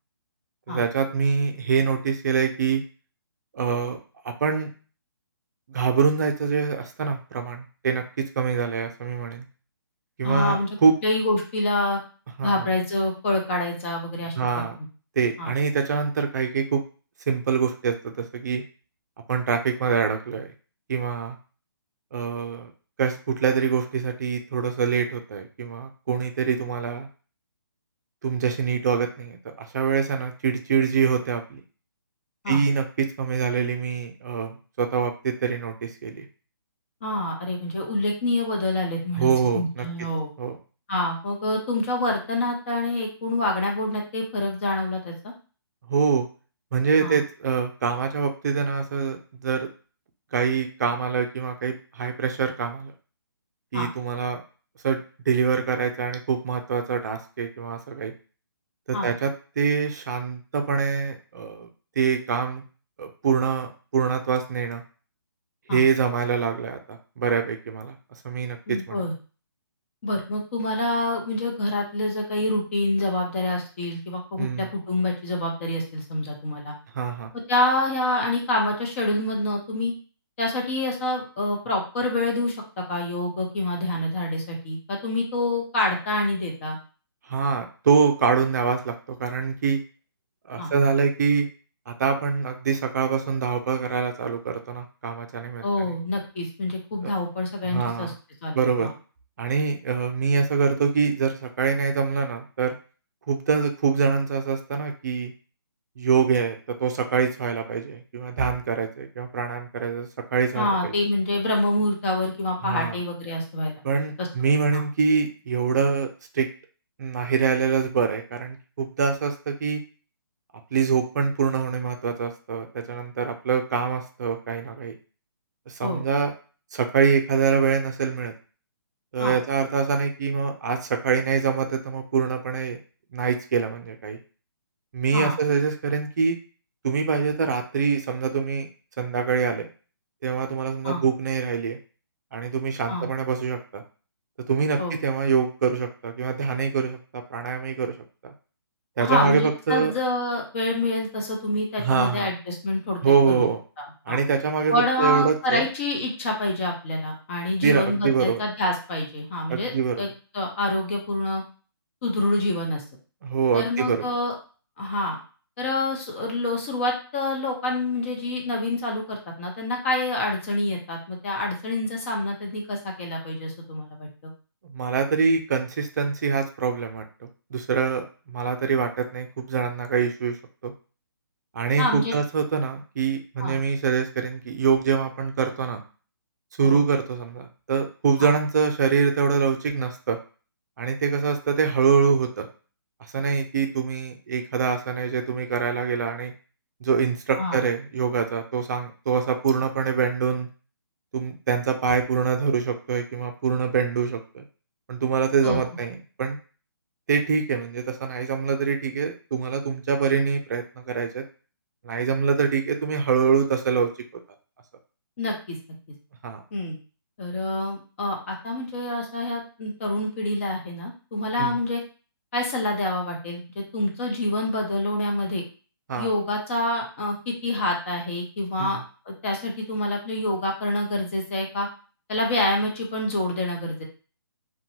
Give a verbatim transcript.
तर हां. त्याच्यात मी हे नोटीस केलंय, की अ, आपण घाबरून जायचं जे असतं ना प्रमाण, ते नक्कीच कमी झालंय असं मी म्हणेन. किंवा हां, म्हणजे खूप कुठल्याही गोष्टीला हां, घाबरायचं, पळ काढायचा वगैरे अशा हां, प्रॉब्लेम. ते हां, आणि त्याच्यानंतर काही-काही खूप सिंपल गोष्टी असतात. जसं की आपण ट्रॅफिकमध्ये अडकलोय किंवा अ, कस कुठल्यातरी गोष्टीसाठी थोडंसं लेट होतंय किंवा कोणीतरी तुम्हाला तुमच्याशी नीट वागत नाहीये. तर अशा वेळेस आहे ना, चिड-चिड जी होते आपली, हां. ती नक्कीच कमी झालेली मी अ, स्वतः बाबतीत तरी नोटीस केली. हां. अरे, म्हणजे उल्लेखनीय बदल आलेत हो, म्हणायचे हो. तुमच्या नक्कीच. हो. हो. हां, मग अ, तुमच्या वर्तनात आणि एकूण वागण्या-बोलण्यात काही फरक जाणवला त्याचा? हो. म्हणजे हां, तेच अ, कामाच्या बाबतीत आहे ना, असं जर काही काम आलं किंवा काही हाय प्रेशर काम आलं, की हां, तुम्हाला असं डिलिव्हर करायचं आहे आणि खूप महत्त्वाचा टास्क आहे किंवा असं काही. तर हां, त्याच्यात ते शांतपणे अ, ते काम अ, पूर्ण पूर्णत्वास नेणं, हां. हे जमायला लागलंय आता बऱ्यापैकी मला, असं मी नक्कीच म्हणेन. बरं. बरं. मग तुम्हाला म्हणजे घरातलं जर काही रुटीन, जबाबदाऱ्या असतील किंवा कुठल्या हं. कुटुंबाची जबाबदारी असेल समजा तुम्हाला, हां, हां. मग त्या ह्या आणि कामाच्या शेड्यूलमधनं तुम्ही त्यासाठी असा अ, प्रॉपर वेळ देऊ शकता का योग किंवा ध्यानधारणेसाठी? का तुम्ही तो काढता आणि देता? हां, तो काढून द्यावाच लागतो. कारण की हां. असं झालंय, की आता आपण अगदी सकाळपासून धावपळ करायला चालू करतो ना, कामाच्या निमित्ताने. हो, नक्कीच. म्हणजे खूप तर धावपळ सगळ्यांचीच हां, असते चालू. बरोबर. हां, आणि अ, मी असं करतो, की जर सकाळी नाही जमलं ना, तर खूपदा खूप जणांचं असं असतं ना, की योग आहे, तर तो सकाळीच व्हायला पाहिजे किंवा ध्यान करायचंय किंवा प्राणायाम करायचं सकाळीच व्हायला हां, ते पाहिजे. म्हणजे ब्रह्ममुहूर्तावर किंवा हां. पहाटे वगैरे असं व्हायला पण पाहिजे तसं. मी हां, म्हणेन, की एवढं स्ट्रिक्ट नाही राहिलेलंच बरं आहे. कारण की खूपदा असं असतं, की आपली झोप पण पूर्ण होणे महत्त्वाचं असतं. त्याच्यानंतर आपलं काम असतं काही ना काही. तर हो. समजा सकाळी एखाद्याला वेळ नसेल मिळत, तर हां, याचा अर्थ असा नाही, की मग आज सकाळी नाही जमत आहे, तर मग पूर्णपणे नाहीच केलं म्हणजे काही. मी हां, असं सजेस्ट करेन, की तुम्ही पाहिजे तर रात्री समजा तुम्ही संध्याकाळी आले, तेव्हा तुम्हाला समजा हां, भूक नाही राहिली आहे आणि तुम्ही हां. शांतपणे बसू शकता. तर तुम्ही नक्की हो. तेव्हा योग करू शकता किंवा ध्यानही करू शकता, प्राणायामही करू शकता. हां, त्याच्यामागे म्हणजे फक्त जसा ज वेळ मिळेल तसं तुम्ही हां, त्याच्यामध्ये हां. ॲडजस्टमेंट थोडक्यात हो, हो, करू हो. शकता. हां. आणि त्याच्यामागे पण फक्त अ, एवढंच आहे करायची इच्छा पाहिजे आपल्याला आणि ती जीवन अगदी बरोबर. बदलायचा ध्यास पाहिजे. हां, म्हणजे अगदी एक बरोबर. अ, आरोग्यपूर्ण सुदृढ जीवन असं. हो, तर अगदी मग बरोबर. अ, हां. तर अ, सु लो सुरुवात अ, लोकां म्हणजे जी नवीन चालू करतात ना, त्यांना काय अडचणी येतात? मग त्या अडचणींचा सामना त्यांनी कसा केला पाहिजे असं तुम्हाला वाटतं? मला तरी कन्सिस्टन्सी हाच प्रॉब्लेम वाटतो. दुसरं मला तरी वाटत नाही खूप जणांना काही इश्यू येऊ शकतो. आणि हां, म्हणजे खूपदा असं होतं ना, की म्हणजे हां. मी सजेस्ट करेन, की योग जेव्हा आपण करतो ना, सुरू हो. करतो समजा, तर खूप हां, जणांचं शरीर तेवढं लवचिक नसतं आणि ते कसं असतं ते हळू होतं. असं नाही, की तुम्ही एखादं आसन आहे जे तुम्ही करायला गेला आणि जो हां. इन्स्ट्रक्टर आहे योगाचा तो सांग तो असा पूर्णपणे बेंडून तुम त्यांचा पाय पूर्ण धरू शकतोय किंवा पूर्ण बेंडू शकतोय. पण तुम्हाला ते हो, जमत हो. नाहीये. पण ते ठीक आहे म्हणजे तसं नाही जमलं तरी ठीक आहे. तुम्हाला तुमच्या परीने प्रयत्न करायचे आहेत. नाही जमलं तर ठीक आहे. तुम्ही हळू तसं लवचिक होता असं. नक्कीच, नक्कीच. हां. हं. तर अ, अ, आता म्हणजे अशा ह्या तरुण पिढीला आहे ना, तुम्हाला हं. म्हणजे काय सल्ला द्यावा वाटेल? म्हणजे तुमचं जीवन बदलवण्यामध्ये हां. योगाचा अ, किती हात आहे? किंवा हं. त्यासाठी तुम्हाला म्हणजे योगा करणं गरजेचं आहे का? त्याला व्यायामाची पण जोड देणं गरजेचं आहे?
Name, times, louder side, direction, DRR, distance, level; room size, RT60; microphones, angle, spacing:
voice 1, 0.7-2.8 3.5-4.7 5.7-8.0 8.4-9.4 10.2-10.9 12.4-12.7 14.4-14.8 15.2-16.8 17.3-18.6 19.3-20.5 20.9-21.4 22.1-22.7 23.0-27.1 28.2-31.6 32.5-36.3 39.2-39.8 40.4-40.6 45.9-46.3 46.7-49.7 50.3-52.9 53.7-54.4 54.8-58.1 58.9-61.7 62.0-62.6 63.0-64.8 65.7-68.0 68.2-69.0 74.4-74.7 76.9-77.3 87.3-89.8 90.5-91.5 91.9-95.9 97.0-97.1 97.7-98.1 98.5-98.9 99.4-102.7 103.3-105.3 106.0-110.9 112.6-113.0 113.8-116.5 117.0-119.8 120.7-125.0 125.7-126.3 126.7-128.3 129.1-132.8 133.1-134.2 134.9-136.4 136.8-138.7 139.0-139.7 140.2-141.8 142.3-143.8 144.5-148.0 148.2-148.3 149.0-149.9 151.8-152.3 153.0-153.6 154.1-155.7 157.6-158.4 159.5-160.1 163.2-164.1 174.7-180.4 180.6-180.7 181.5-185.8 186.6-190.2 190.8-192.5 193.1-196.3 196.8-200.5 201.1-204.4 204.9-206.4 207.1-211.2 211.8-213.9 216.2-216.4 221.4-221.6 225.9-226.1 228.6-228.8, right 6 dB, 45° right, 5 dB, 0.4 m, -24 dB
voice 2, 10.2-10.7 11.0-12.0 12.4-14.4 15.4-15.5 32.4-32.6 37.0-40.3 40.9-45.3 47.0-47.2 53.7-53.9 58.9-59.1 65.7-65.8 68.7-69.1 70.0-76.7 77.5-79.9 80.4-86.8 90.6-90.7 95.6-98.1 98.4-98.9 110.5-113.7 114.2-114.3 114.5-114.8 125.8-126.0 129.2-129.4 135.1-135.4 140.8-141.0 142.9-143.1 144.8-144.9 149.0-153.0 153.3-153.4 153.8-154.2 154.7-159.7 160.0-160.1 160.3-161.4 162.0-162.8 163.5-164.3 164.8-165.2 165.6-174.3 181.8-182.1 183.4-183.6 186.6-186.8 188.2-188.3 197.4-197.6 205.4-205.6 215.2-215.6 216.5-216.8 217.2-221.8 222.3-225.4 226.0-228.8 229.1-231.7 232.1-233.8, left 1 dB, 30° left, 1 dB, 0.7 m, -26 dB
2.5 x 2.2 x 2.9 m, 0.37 s
hypercardioid pair, 160°, 13 cm